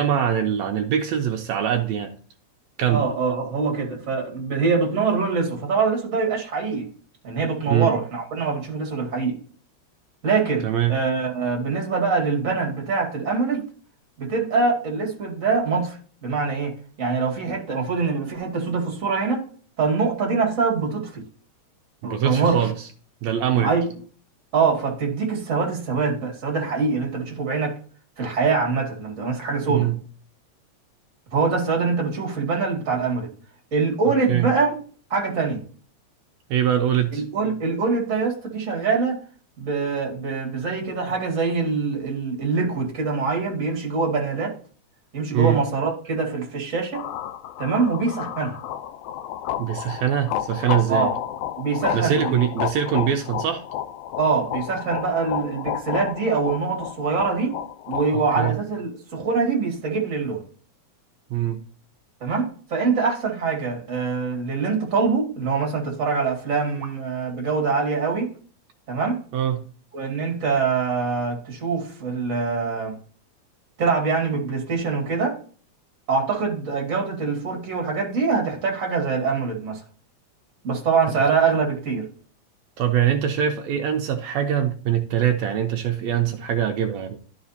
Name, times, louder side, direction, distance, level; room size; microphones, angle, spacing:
voice 1, 0.0-2.1 2.8-3.0 7.7-7.9 10.6-11.0 22.0-22.9 23.2-23.7 29.7-30.0 34.3-34.5 36.5-37.2 45.3-45.6 49.6-51.1 51.9-53.6 58.1-58.6 61.3-61.6 66.8-66.9 69.3-69.6 82.8-87.2, right 10 dB, 80° right, 1.8 m, -23 dB
voice 2, 2.9-6.9 7.2-9.4 10.2-13.7 14.2-19.4 19.8-21.2 22.0-22.7 23.5-23.9 24.5-27.8 28.2-29.9 31.3-33.3 33.7-34.8 35.1-35.6 37.1-39.2 39.6-44.5 45.1-47.0 47.6-48.6 50.9-51.2 51.6-52.4 54.2-57.5 57.9-60.4 62.2-68.3 68.9-69.2 69.9-73.0 73.8-75.4 76.1-79.8 80.6-82.1, right 4 dB, 30° right, 2.0 m, -24 dB
sound 1, 46.9-58.5, left 10 dB, 85° left, 2.0 m, -31 dB
12.0 x 4.8 x 2.7 m
omnidirectional pair, 3.3 m